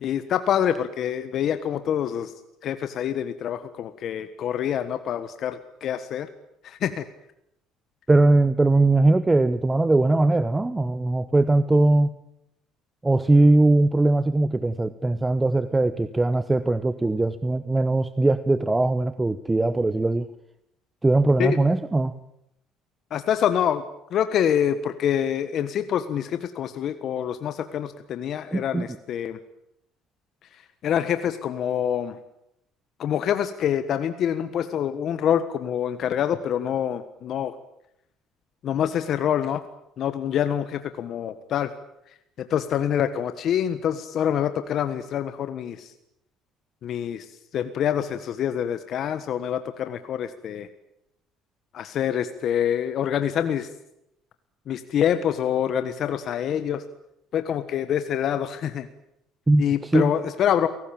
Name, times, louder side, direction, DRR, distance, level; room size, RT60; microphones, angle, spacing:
voice 1, 0.0-2.3 2.6-6.3 6.6-7.0 21.4-21.6 23.1-23.8 24.1-29.4 30.5-32.2 33.0-37.5 38.6-39.6 40.0-41.7 42.4-45.9 46.8-47.3 47.5-50.7 51.7-53.7 54.7-56.8 57.3-58.9 59.6-60.7, left 9 dB, 55° left, 10 dB, 1.4 m, -26 dB
voice 2, 8.1-12.1 13.0-20.3 21.0-22.1 28.5-28.8 59.5-60.1, right 2 dB, 15° right, 14 dB, 1.0 m, -20 dB
28.5 x 18.5 x 8.9 m, 0.81 s
cardioid pair, 120°, 0 cm